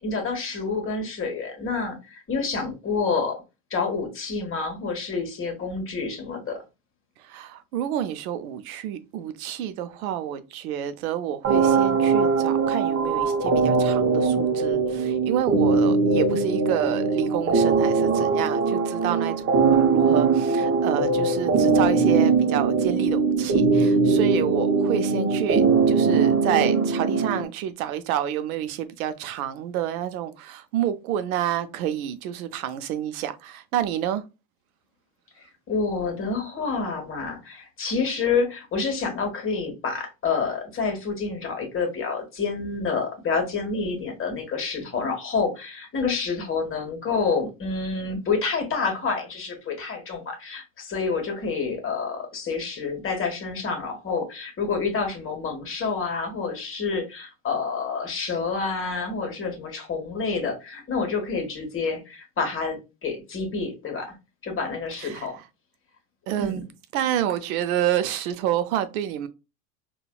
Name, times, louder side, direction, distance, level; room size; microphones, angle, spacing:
voice 1, 0.0-3.4 3.7-6.6 35.7-64.2 64.4-65.4 66.4-66.6, left 4 dB, 30° left, 1.2 m, -28 dB
voice 2, 7.2-19.4 19.7-34.2 65.0-65.3 66.3-66.6 66.9-69.3, right 11 dB, 75° right, 0.6 m, -29 dB
sound 1, 11.4-27.4, right 4 dB, 35° right, 0.8 m, -21 dB
4.0 x 2.3 x 2.2 m
hypercardioid pair, 90°, 43 cm